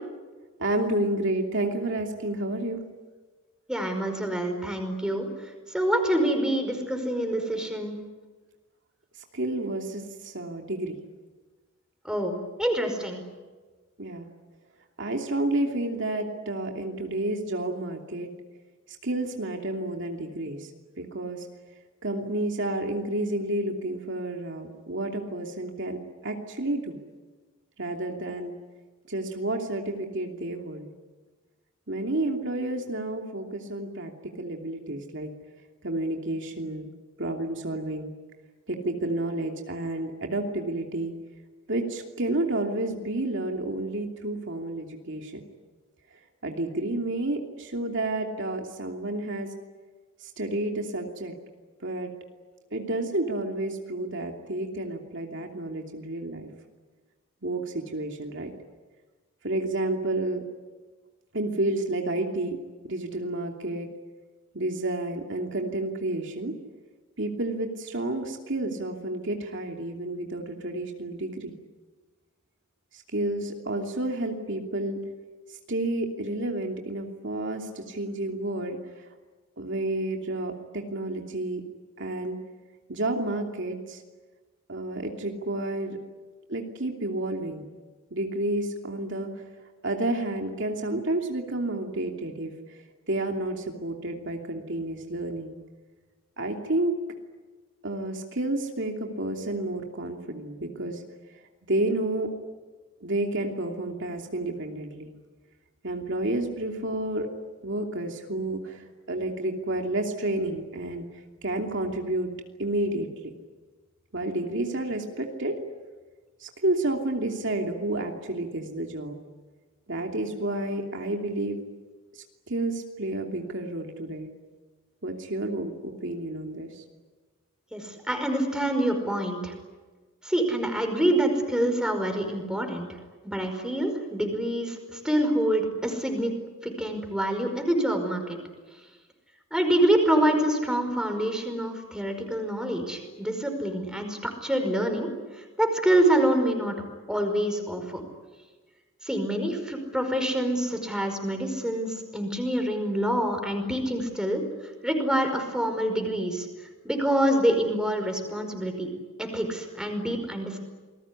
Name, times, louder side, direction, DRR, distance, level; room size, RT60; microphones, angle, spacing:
voice 1, 0.6-2.8 9.3-11.0 14.0-14.3 15.0-18.3 19.0-20.7 21.0-21.5 22.0-26.0 26.2-27.0 27.8-28.5 29.1-30.9 31.9-34.1 34.4-35.3 35.8-36.9 37.2-38.1 38.7-41.1 41.7-45.4 46.4-49.5 50.4-51.3 51.8-52.1 52.7-56.5 57.4-58.5 59.4-60.4 61.3-62.6 62.8-63.9 64.5-66.5 67.2-71.5 73.1-75.0 75.7-78.8 79.6-81.6 82.0-82.4 82.9-84.0 84.7-86.0 86.5-87.6 88.1-89.3 89.8-92.5 93.1-95.5 96.4-96.9 97.8-101.0 101.7-102.3 103.0-105.1 105.8-107.3 107.6-111.0 111.4-112.3 112.6-113.1 114.1-115.5 116.4-119.2 119.9-121.6 122.5-124.3 125.0-126.7, right 1 dB, 60° right, 3 dB, 2.9 m, -30 dB
voice 2, 3.7-5.3 5.7-8.0 12.1-13.2 127.7-129.5 130.2-132.9 133.2-136.3 136.6-138.4 139.5-145.1 145.6-146.8 147.1-148.0 149.0-154.4 154.8-156.5 156.9-158.9 159.2-160.6, right 1 dB, 5° right, 4 dB, 5.2 m, -26 dB
28.5 x 21.0 x 9.9 m, 1.3 s
head